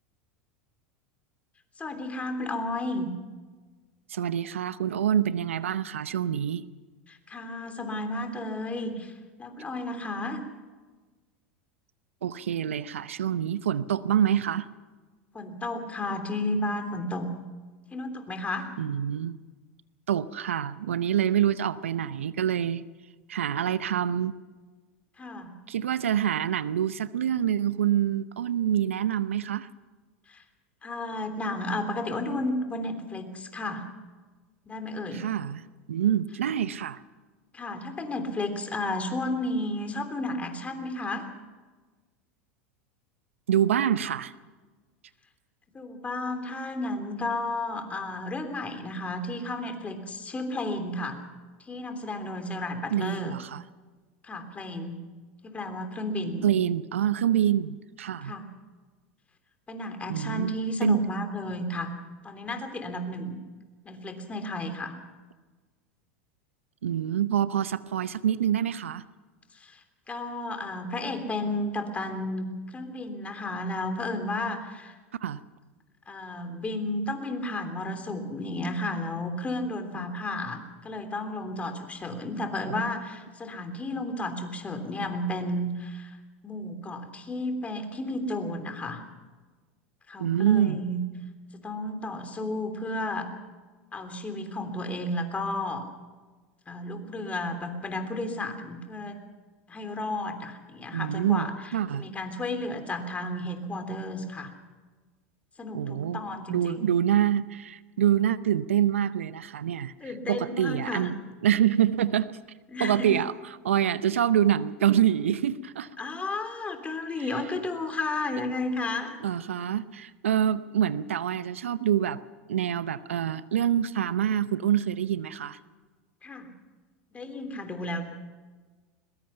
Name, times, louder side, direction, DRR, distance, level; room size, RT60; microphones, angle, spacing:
voice 1, 1.8-3.1 7.1-10.4 15.3-17.3 17.9-18.7 25.2-25.6 30.3-30.4 30.8-33.8 34.7-35.2 37.5-41.3 45.7-51.2 51.6-53.3 54.2-55.0 55.4-56.5 58.2-58.5 59.7-61.9 62.2-63.4 63.8-64.9 69.5-75.0 76.1-86.2 86.4-89.0 90.1-91.0 91.6-93.3 93.9-95.9 96.7-99.2 99.7-104.5 105.6-106.9 110.0-111.1 112.7-113.2 116.0-119.2 126.2-126.5 127.1-128.0, left 1 dB, 20° left, 6 dB, 3.3 m, -33 dB
voice 2, 4.1-6.6 12.2-14.7 18.8-19.4 20.1-22.8 23.3-24.3 25.7-29.7 35.1-37.0 43.5-44.3 52.9-53.6 56.4-58.4 60.1-60.5 60.8-61.0 66.8-69.0 75.2-75.4 79.9-80.1 82.7-82.9 90.2-90.8 100.9-102.0 105.7-106.2 106.5-111.2 111.4-112.3 112.8-113.3 113.6-115.9 119.2-122.2 122.5-125.6, right 10 dB, 85° right, 15 dB, 0.7 m, -26 dB
21.5 x 20.5 x 5.8 m, 1.4 s
hypercardioid pair, 90°, 7 cm